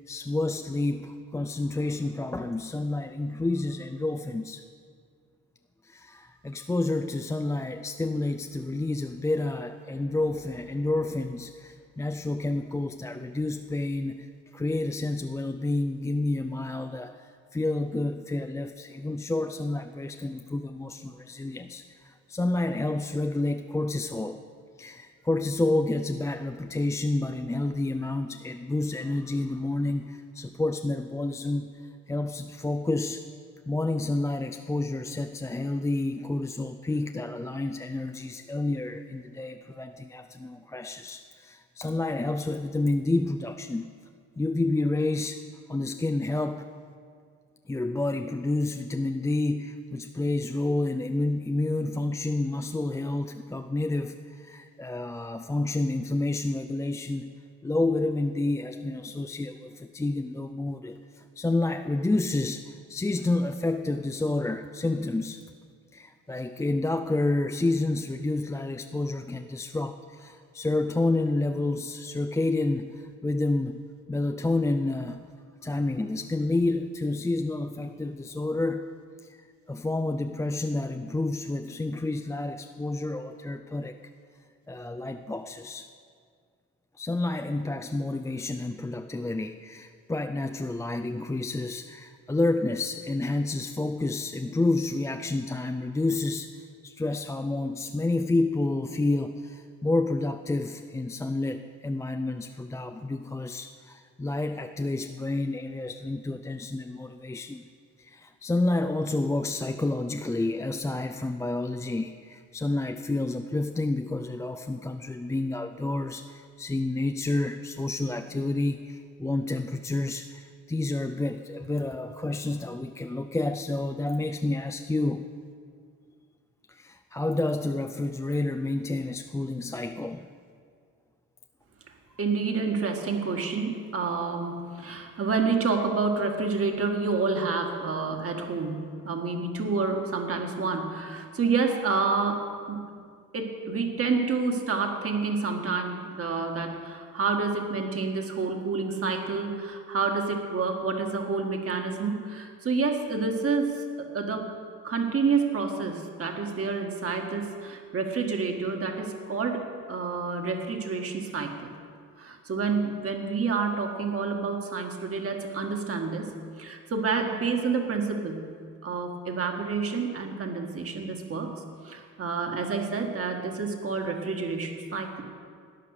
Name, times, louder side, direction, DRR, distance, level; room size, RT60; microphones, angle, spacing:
voice 1, 0.1-4.6 5.8-24.4 24.8-31.7 32.1-33.2 33.7-43.9 44.4-45.4 45.7-46.7 47.7-57.4 57.6-65.4 65.9-73.8 74.1-75.2 75.6-78.9 79.2-79.4 79.7-84.0 84.7-85.9 87.0-107.7 108.0-125.3 126.7-130.3, left 2 dB, 10° left, 6 dB, 0.4 m, -29 dB
voice 2, 132.2-142.4 142.7-142.8 143.3-154.5 154.8-159.6 159.9-161.7 162.2-166.3 166.6-168.4 168.8-171.5 171.8-175.2, right 4 dB, 45° right, 3 dB, 1.9 m, -28 dB
12.5 x 9.3 x 6.6 m, 2.1 s
cardioid pair, 80°, 32 cm